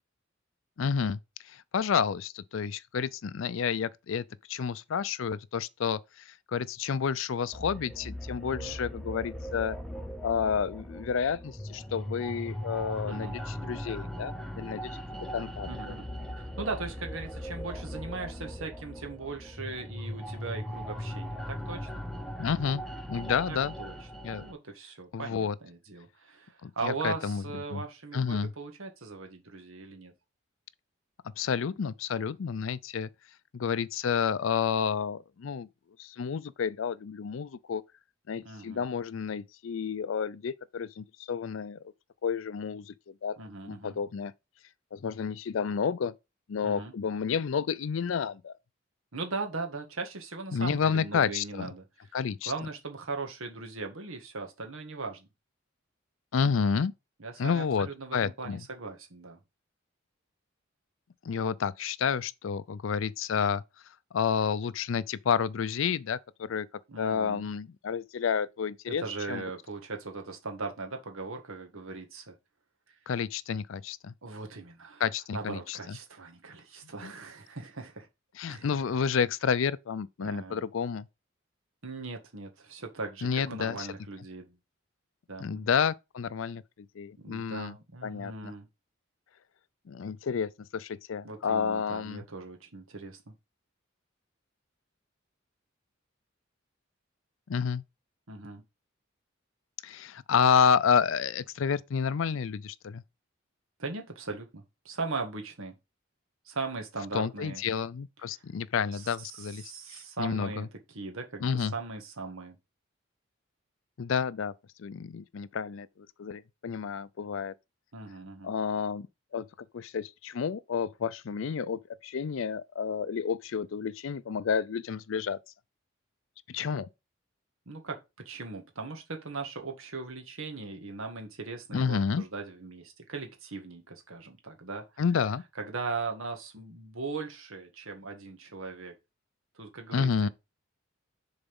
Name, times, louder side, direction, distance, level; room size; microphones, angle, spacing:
voice 1, 0.8-1.2 1.4-9.8 10.2-14.8 15.3-15.7 22.4-23.7 24.2-24.4 25.1-25.5 26.6-27.4 27.7-27.8 28.1-28.5 31.4-33.1 33.5-35.7 36.0-37.8 38.3-41.8 42.2-42.9 43.2-43.3 43.6-44.3 44.9-46.1 46.5-48.5 50.5-51.7 52.1-52.5 56.3-56.9 57.4-57.9 58.1-58.6 61.2-63.6 64.1-66.7 67.0-69.0 69.3-69.4 73.1-74.1 75.0-76.0 77.0-77.1 78.4-81.1 83.2-83.9 85.4-86.6 87.0-87.7 88.0-88.5 89.9-92.2 97.5-97.8 99.8-103.0 107.1-110.7 111.4-111.7 114.0-114.5 114.8-117.5 118.4-119.1 119.3-119.4 119.7-125.4 126.5-126.9 131.7-132.2 135.0-135.4 139.9-140.3, left 6 dB, 70° left, 0.4 m, -30 dB
sound 1, 7.5-24.5, equal, ahead, 0.9 m, -39 dB
voice 2, 8.4-8.8 13.0-13.4 15.7-16.1 16.4-22.0 23.5-24.0 24.2-30.1 38.4-38.8 43.4-44.0 46.6-46.9 49.1-51.8 52.5-55.3 57.2-59.4 66.9-67.5 68.9-72.3 74.2-75.0 75.3-78.1 78.5-78.8 80.2-80.7 81.8-84.6 85.3-85.7 87.2-88.7 91.2-93.3 98.3-98.6 103.8-105.7 106.5-107.6 108.3-108.4 108.9-112.6 117.9-118.5 127.7-128.0 128.3-134.8 135.6-138.9 139.6-140.3, right 3 dB, 80° right, 1.8 m, -39 dB
6.9 x 4.0 x 5.4 m
head